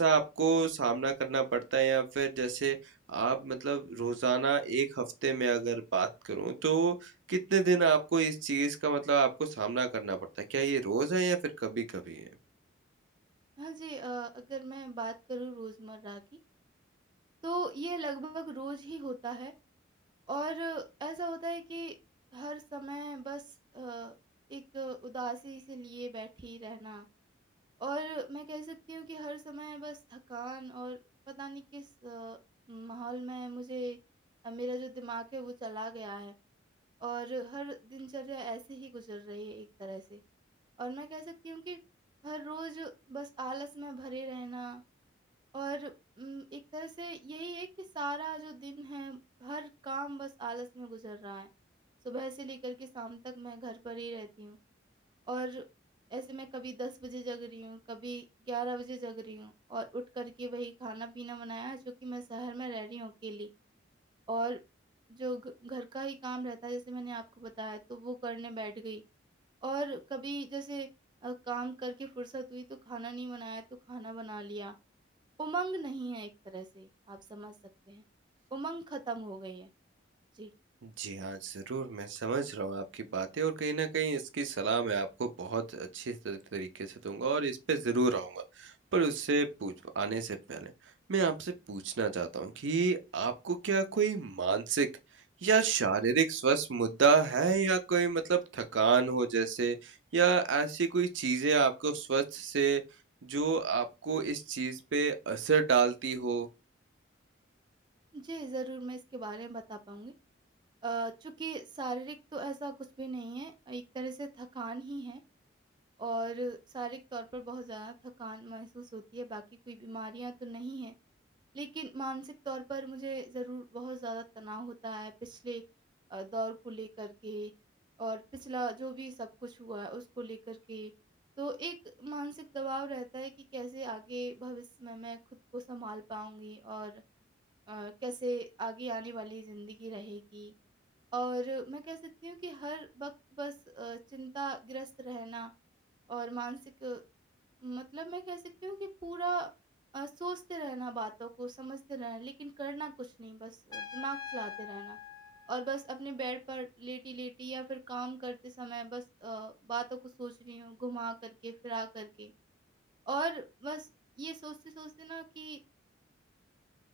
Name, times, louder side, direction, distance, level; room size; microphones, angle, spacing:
voice 1, 0.0-2.8 3.1-12.3 80.8-90.7 91.1-94.9 95.4-102.8 103.2-106.5, right 5 dB, 75° right, 0.5 m, -29 dB
voice 2, 13.6-16.2 17.4-19.5 20.3-22.0 22.3-23.4 23.7-24.1 24.5-27.1 27.8-31.0 31.3-32.4 32.7-34.0 34.4-36.3 37.0-40.2 40.8-41.8 42.2-44.8 45.5-45.9 46.2-51.5 52.0-54.6 55.3-55.6 56.1-63.5 64.3-64.6 65.1-69.0 69.6-70.9 71.2-74.7 75.4-77.5 77.9-78.0 78.5-79.7 80.4-80.5 108.1-110.1 110.8-115.2 116.0-120.9 121.5-125.6 126.1-127.5 128.0-130.9 131.4-135.2 135.5-137.0 137.7-140.5 141.1-145.5 146.1-147.0 147.6-149.5 149.9-155.0 155.5-162.3 163.1-163.9 164.2-165.6, right 3 dB, 25° right, 0.4 m, -39 dB
Trumpet, 153.7-156.4, left 8 dB, 20° left, 0.7 m, -44 dB
3.2 x 2.9 x 3.8 m
head